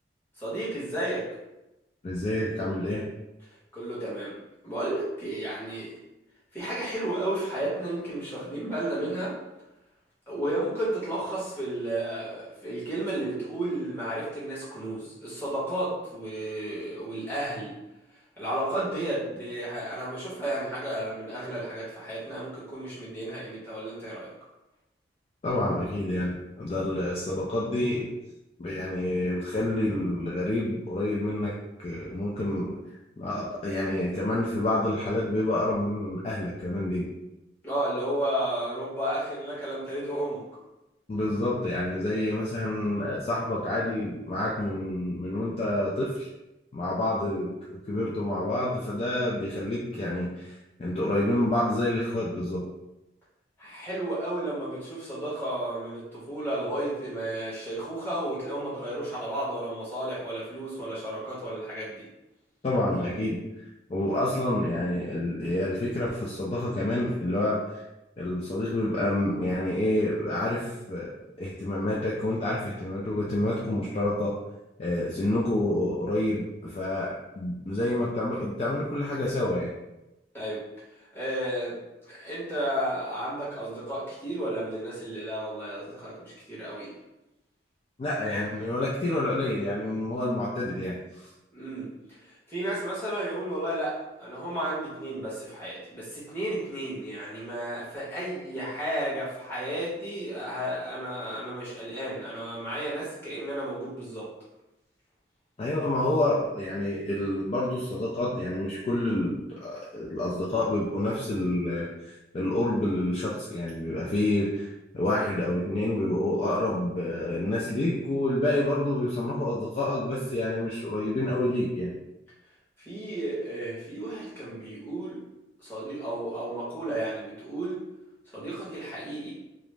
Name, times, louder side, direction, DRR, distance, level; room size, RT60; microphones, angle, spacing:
voice 1, 0.4-1.3 3.7-4.3 4.6-5.9 6.5-9.4 10.3-17.7 18.4-24.3 37.6-40.4 53.6-62.1 80.3-80.6 81.1-86.9 91.5-91.9 92.2-104.3 122.9-125.2 125.6-127.8 128.3-129.3, right 1 dB, 10° left, -9 dB, 1.0 m, -33 dB
voice 2, 2.0-3.1 25.4-28.1 28.6-31.5 31.8-32.7 33.2-37.1 41.1-46.3 46.7-52.6 62.6-63.4 63.9-67.8 68.2-71.1 71.4-74.3 74.8-79.7 88.0-91.3 105.6-121.9, left 1 dB, 35° left, -5 dB, 0.3 m, -28 dB
2.4 x 2.0 x 3.1 m, 0.97 s
head